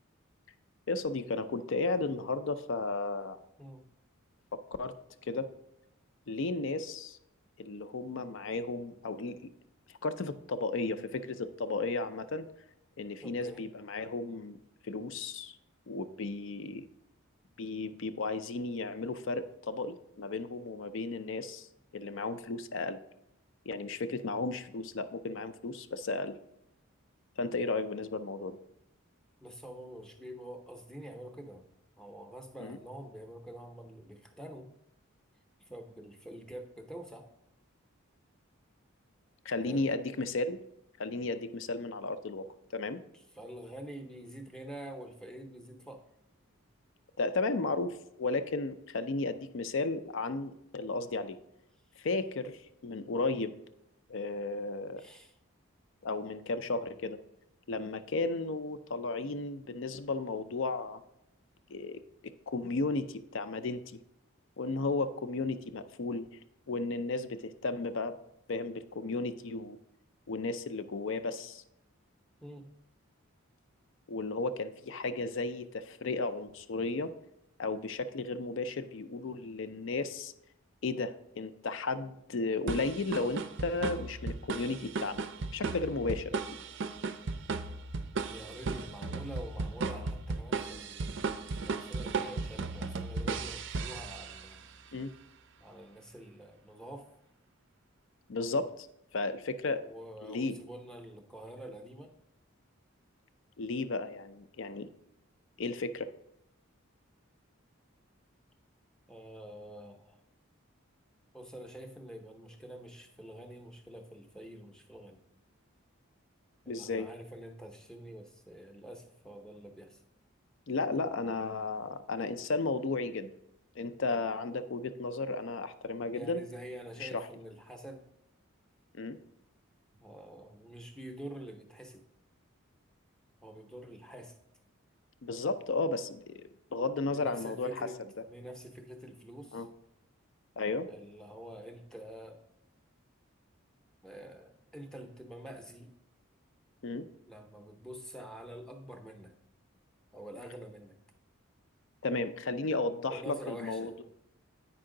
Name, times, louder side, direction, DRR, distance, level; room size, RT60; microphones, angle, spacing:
voice 1, 0.9-3.4 4.5-5.0 5.2-5.5 6.3-7.2 7.6-9.4 10.0-12.5 13.0-15.6 15.9-16.9 17.6-21.7 21.9-23.0 23.7-26.4 27.4-28.6 32.6-32.8 39.5-40.6 41.0-42.5 42.7-43.0 47.2-51.4 52.0-53.6 54.1-55.0 56.0-57.2 57.7-61.0 61.7-64.0 64.6-66.3 66.7-68.2 68.5-69.8 70.3-71.6 74.1-77.1 77.6-80.3 80.8-85.3 85.5-86.6 94.9-95.1 98.3-98.9 99.1-99.8 100.2-100.5 103.6-104.9 105.6-106.1 116.7-117.1 120.7-123.3 123.8-126.4 127.0-127.3 128.9-129.2 135.2-136.4 136.7-137.9 139.5-139.7 140.6-140.9 146.8-147.0 152.0-154.0, left 3 dB, 60° left, 12 dB, 0.5 m, -34 dB
voice 2, 13.2-13.6 29.4-31.6 32.0-34.7 35.6-37.3 39.6-39.8 43.1-46.0 55.0-55.3 72.4-72.7 88.3-91.2 91.6-94.7 95.6-97.1 99.8-102.1 109.1-110.2 111.3-115.2 116.6-120.0 126.1-128.0 129.9-132.0 133.4-134.4 137.1-139.6 140.9-142.4 144.0-145.9 147.3-149.3 150.1-151.0 153.1-154.0, right 1 dB, 5° left, 3 dB, 0.7 m, -47 dB
sound 1, 82.7-94.6, right 4 dB, 55° right, 0.5 m, -36 dB
8.8 x 5.5 x 3.8 m, 0.82 s
head